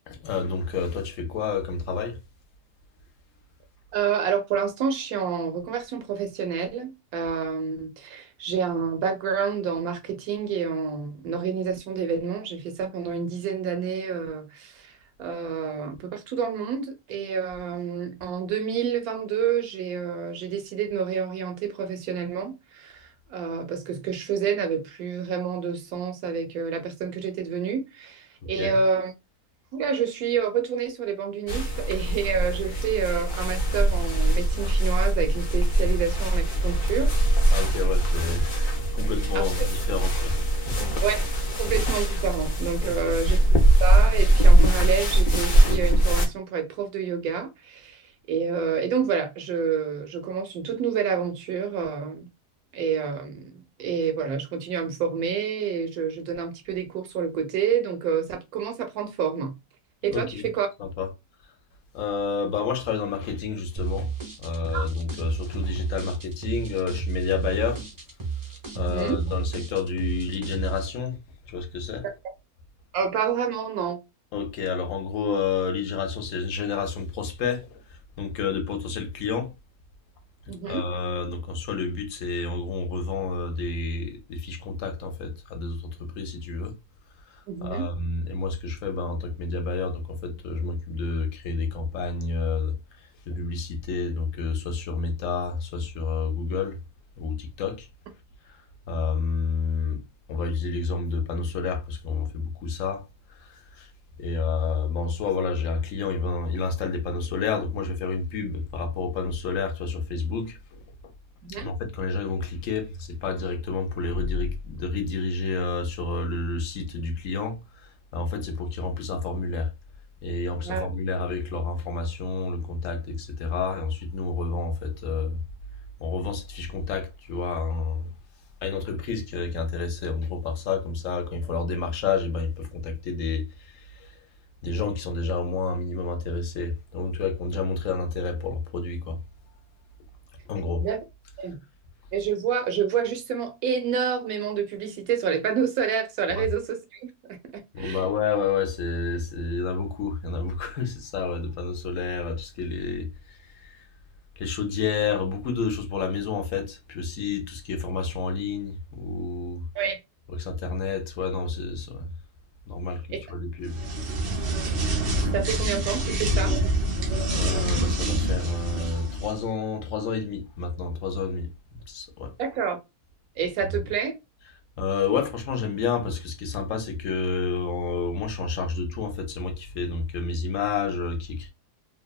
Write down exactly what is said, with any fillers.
Euh, donc, euh, toi, tu fais quoi euh, comme travail? Heu, alors pour l'instant, je suis en reconversion professionnelle. Hem, j'ai un background en marketing et en organisation d'événements. J'ai fait ça pendant une dizaine d'années, heu heu, un peu partout dans le monde et hem, en deux mille vingt-deux, j'ai, heu, j'ai décidé de me réorienter professionnellement, heu, parce que ce que je faisais n'avait plus vraiment de sens avec, heu, la personne que j'étais devenue et Ok. heu Là, je suis, heu, retournée sur les bancs du Nif et heu, je fais, heu, un master en médecine chinoise avec une spécialisation en acupuncture. Ah, ok, ouais, c'est complètement Après différent, quoi. ouais, complètement différent. Donc heu, j'ai fait ça et puis en parallèle, j'ai fait aussi, heu, une formation pour être prof de yoga et heu et donc voilà, je je commence une toute nouvelle aventure, heu et hem et voilà, je continue à me former et je je donne un petit peu des cours sur le côté, donc heu, ça commence à prendre forme. Et toi, Ok, tu fais quoi? sympa. Euh, bah, moi, je travaille dans le marketing, justement. Euh, donc, euh, surtout digital marketing. Euh, je suis média buyer euh, Mmh. dans le secteur du lead generation. Tu vois ce que c'est? Heu, pas vraiment, non. Ok, alors en gros, euh, lead generation, c'est une génération de prospects, donc euh, de potentiels clients. Mmh. Euh, donc en soi, le but, c'est en gros, on revend euh, des, des fiches contacts en fait à des autres entreprises si tu veux. Euh, Mmh. et moi, ce que je fais bah, en tant que média buyer, donc en fait, euh, je m'occupe de créer des campagnes euh, de publicité, donc euh, soit sur Meta, soit sur euh, Google ou TikTok. Euh, on va utiliser l'exemple de panneaux solaires parce qu'on fait beaucoup ça. Et euh, bah, en soi, voilà, j'ai un client, il, va, il installe des panneaux solaires, donc moi je vais faire une pub par rapport aux panneaux solaires, tu vois, sur Facebook. Mais Mmh. en fait, quand les gens ils vont cliquer, c'est pas directement pour les rediri- de rediriger euh, sur euh, le, le site du client. Euh, en fait, c'est pour qu'ils remplissent un formulaire. Et ils remplissent un Ouais. formulaire avec leur information, le contact, et cetera. Et ensuite, nous, on revend en fait, euh, on revend cette fiche contact, tu vois, à, un- à une entreprise qui, qui est intéressée en gros par ça. Comme ça, quand ils font leur démarchage, et ben, ils peuvent contacter des, des gens qui sont déjà au moins un minimum intéressés. Donc, tu vois, qui ont déjà montré un intérêt pour leur produit, quoi. En gros. Bien. Et je vois je vois justement énormément de publicité sur les panneaux solaires, sur les réseaux sociaux. Bah ouais, ouais, ouais, c'est, c'est, il y en a beaucoup, il y en a beaucoup, c'est ça, ouais, de panneaux solaires, tout ce qui est les, les chaudières, beaucoup de choses pour la maison en fait, puis aussi tout ce qui est formation en ligne ou Oui. box internet, ouais, non, c'est c'est, ouais, normal que Et tu vois des pubs. ça fait combien de temps que tu fais ça? Euh, bah, ça va faire euh, trois ans, trois ans et demi maintenant, trois ans et demi, C'est- ouais. D'accord. Et ça te plaît? Euh, ouais, franchement, j'aime bien parce que ce qui est sympa, c'est que euh, moi je suis en charge de tout en fait, c'est moi qui fais donc euh, mes images, euh, qui écris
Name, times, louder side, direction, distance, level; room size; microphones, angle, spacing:
voice 1, 0.1-2.2 28.6-28.8 37.5-38.7 38.9-40.8 42.8-43.2 60.1-60.5 60.8-61.1 61.9-64.1 64.4-67.8 68.7-71.2 71.5-72.0 74.3-79.5 80.5-86.7 87.3-96.8 97.2-97.9 98.5-98.6 98.9-100.0 100.3-103.9 104.2-110.8 111.5-119.7 120.2-125.4 126.0-128.1 128.6-134.2 134.6-139.2 140.5-140.9 146.3-146.4 147.7-153.9 154.4-159.7 160.3-162.1 162.7-163.8 167.3-171.5 171.9-172.3 174.8-181.5, left 4 dB, 70° left, 0.9 m, -29 dB
voice 2, 3.9-14.9 15.2-29.1 29.7-37.1 37.4-37.6 39.3-39.4 41.0-41.3 41.5-43.4 43.8-48.0 48.3-52.3 52.7-59.5 60.0-60.7 64.7-64.9 68.7-69.2 72.9-74.0 80.5-80.9 87.5-87.9 111.4-111.7 120.6-120.9 140.8-141.0 141.4-141.6 142.1-148.0 159.7-160.0 163.1-163.2 165.3-166.6 172.4-172.8 173.4-174.2, right 7 dB, 80° right, 1.1 m, -28 dB
sound 1, 31.5-46.3, right 1 dB, 55° left, 0.5 m, -21 dB
sound 2, 63.8-70.9, right 5 dB, 20° right, 0.6 m, -32 dB
sound 3, 163.7-169.4, right 1 dB, 65° right, 0.6 m, -26 dB
2.8 x 2.1 x 2.2 m
omnidirectional pair, 1.6 m